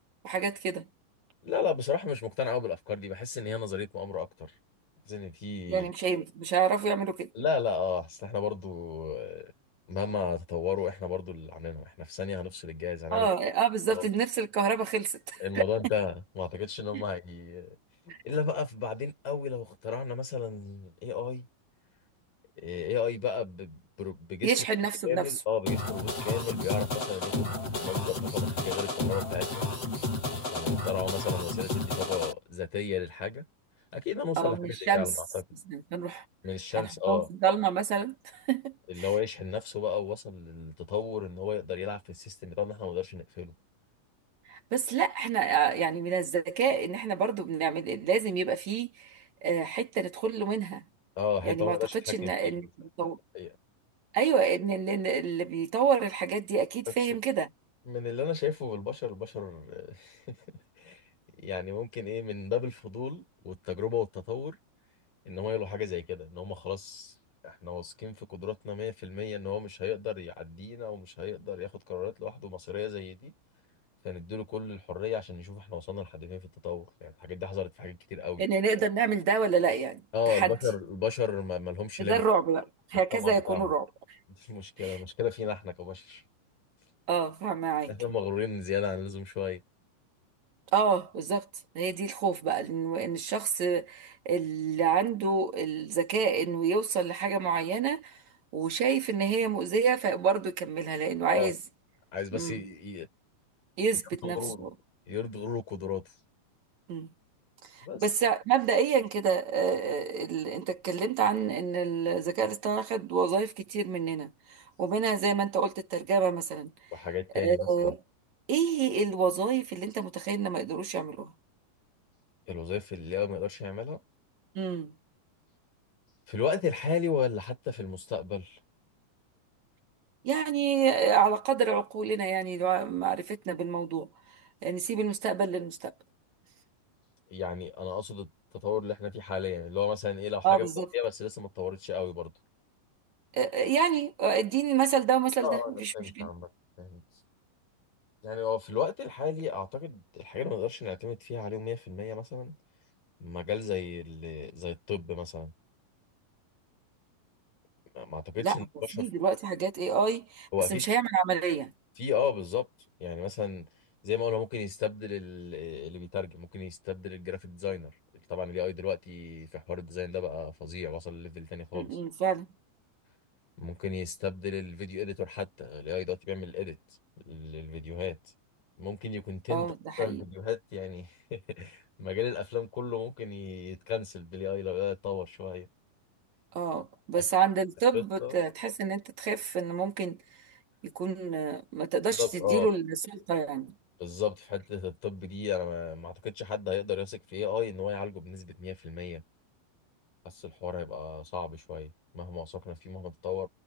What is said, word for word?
وحاجات كده. لا لا، بصراحة مش مقتنع قوي بالافكار دي، بحس ان هي نظرية مؤامرة اكتر. بحس ان يعني في. مش هي... مش هيعرفوا يعملوا كده. لا لا، اه اصل احنا برضو آه، مهما تطوروا احنا برضو اللي عاملينها، احنا في ثانية هنفصل الجهاز هنعمل. اه اه بالظبط، خلاص، نفس الكهرباء خلصت. الموضوع انتهى، ما اعتقدش ان هم هي. الا بقى في بعدين قوي لو اخترعنا مثلا اي اي اي اي بقى ب- ب- بجسم يشحن نفسه كامل، بنفسه. اه بجسم روبوت كامل بيعرف مثلا ياخد مصدر طاقة من حاجة غير الكهرباء بتاعتنا. يعني اخترعوا مثلا وسيلة تدي طاقة ذاتية للحاجة، اكيد هنوصل اه من لحاجة زي كده على ما الشمس اعتقد. مثلا نروح، من الشمس، هنحطهم في اه. الضلمه مثلا. اللي هو يشحن نفسه بقى، ووصل للتطور ان هو يقدر يلعب في السيستم بتاعنا، احنا ما نقدرش نقفله. بس لا احنا آه، يعني من الذكاء ان احنا برضو بنعمل، لازم يبقى فيه آه، حته ندخل له منها. اه، يعني حته ما ما نقدرش اعتقدش ان نتحكم فيه ان بالظبط. هي. ايوه ان إن- إن اللي بيطور الحاجات دي اكيد بس فاهم كده. من اللي انا شايفه بالبشر، البشر يعني ممكن ايه من باب الفضول والتجربة والتطور، ان هم يقولوا حاجة زي كده، ان هم خلاص احنا واثقين في قدراتنا مية في المية ان هو مش هيقدر يعدينا ومش هيقدر ياخد قرارات لوحده مصيرية زي دي، فنديله كل الحرية عشان نشوف احنا وصلنا لحد فين في التطور. يعني الحاجات دي حصلت في حاجات كتير قوي. ان نقدر نعمل ده ولا لا، يعني اه، البشر تحدي. البشر ما ما لهمش ده ليميت الرعب بقى، في هكذا الطمع يكون بتاعهم. الرعب. دي المشكلة، المشكلة فينا احنا كبشر. اه فاهمه احنا معاك. مغرورين زيادة عن اللزوم شوية. اه بالظبط، هي دي الخوف بقى، انه ان الشخص اللي عنده الذكاء انه يوصل لحاجه معينه وشايف ان هي مؤذيه فبرضه يكملها لانه اه، عايز عايز بس ي- مم، ي- يثبت يرضي غروره، نفسه. يرضي غروره وقدراته. مم. بس. بس مبدئيا كده آه، ال- انت اتكلمت عن ان الذكاء الاصطناعي خد وظائف كتير مننا، ومنها زي ما انت قلت الترجمة مثلا. وحاجات تاني مثلا. آه، ايه الوظائف اللي انت متخيل ان ما يقدروش يعملوها؟ الوظائف اللي هو ما يقدرش يعملها امم في الوقت الحالي ولا حتى في المستقبل؟ يعني على قدر عقولنا يعني معرفتنا بالموضوع، يعني سيب المستقبل للمستقبل. يعني انا اقصد التطور اللي احنا فيه حاليا، اللي هو مثلا ايه لو اه حاجة فاضية بالظبط. بس لسه ما اتطورتش قوي برضه. آه، يعني آه، اديني مثل ده ومثل ده اه، انا مفيش فهمت مشكلة. عامة، فهمت. يعني هو في الوقت الحالي اعتقد الحاجة اللي ما نقدرش نعتمد فيها عليهم مية في المية مثلا مجال زي ال... زي الطب مثلا. ما ما اعتقدش ان لا هو في البشر. دلوقتي حاجات اي اي هو بس اكيد مش هيعمل عملية. في، اه بالظبط، يعني مثلا زي ما قلنا ممكن يستبدل ال- اللي بيترجم، ممكن يستبدل الجرافيك ديزاينر. طبعا الاي اي دلوقتي في حوار الديزاين ده بقى فظيع، وصل لليفل تاني م- خالص. م، فعلا. ممكن يستبدل الفيديو اديتور، حتى الاي اي دلوقتي بيعمل اديت للفيديوهات. ممكن يكون تنت اه ده اكتر حقيقي. الفيديوهات يعني. مجال الافلام كله ممكن يتكنسل بالاي اي لو الاي اتطور شويه. اه بس عند الطب ت- القصه تحس ان انت تخاف ان ممكن يكون آه، ما تقدرش بالظبط، تديله اه السلطة يعني. بالظبط، في حته الطب دي انا ما ما اعتقدش حد هيقدر يثق في اي اي ان هو يعالجه بنسبه مية في المية. بس الحوار هيبقى صعب شويه مهما وثقنا فيه، مهما تطور.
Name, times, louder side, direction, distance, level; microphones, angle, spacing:
voice 1, 0.2-0.8 5.7-7.3 13.1-15.7 16.9-17.0 18.1-18.2 24.4-25.3 34.4-35.1 35.7-36.2 36.8-38.1 38.5-39.1 44.5-50.8 51.4-51.8 52.1-53.2 54.1-57.5 78.4-80.0 80.3-80.5 82.0-82.7 82.9-83.9 84.8-85.0 87.1-87.9 90.7-91.5 91.8-98.0 98.5-101.6 102.3-102.6 103.8-104.7 106.9-107.1 108.0-114.3 114.8-116.7 117.4-118.0 118.5-121.3 124.6-124.9 130.2-134.1 134.6-135.9 140.4-140.9 143.4-146.3 158.4-158.6 158.9-161.7 171.7-172.5 179.5-180.2 186.6-190.2 191.0-193.7, right 6 dB, 55° right, 3.8 m, -28 dB
voice 2, 1.4-4.5 5.1-5.9 7.4-9.5 9.9-13.3 13.9-14.1 15.4-17.8 18.2-21.5 22.6-24.5 25.1-29.7 30.5-33.5 33.9-35.4 36.4-37.3 38.9-43.5 51.2-52.6 53.4-53.5 56.9-57.2 57.9-60.4 60.8-61.0 61.4-64.6 65.3-67.1 67.4-73.3 74.1-78.4 80.1-82.2 83.1-83.7 84.4-86.2 87.9-89.6 101.3-101.6 102.1-103.1 104.2-104.7 105.1-106.0 107.8-108.0 116.9-117.9 122.5-124.0 126.3-128.6 137.3-138.3 138.6-140.7 140.9-142.3 145.4-146.5 146.8-147.0 148.2-152.6 153.2-155.5 158.0-158.7 159.0-159.1 160.5-160.9 162.0-162.7 163.0-163.7 164.0-167.9 168.3-172.0 173.6-176.8 177.3-178.2 178.8-179.7 180.0-185.7 187.2-187.3 187.9-188.4 192.2-192.7 194.0-199.2 200.3-203.5, left 7 dB, 70° left, 7.5 m, -34 dB
sound 1, 25.7-32.3, left 3 dB, 40° left, 8.2 m, -32 dB
omnidirectional pair, 4.1 m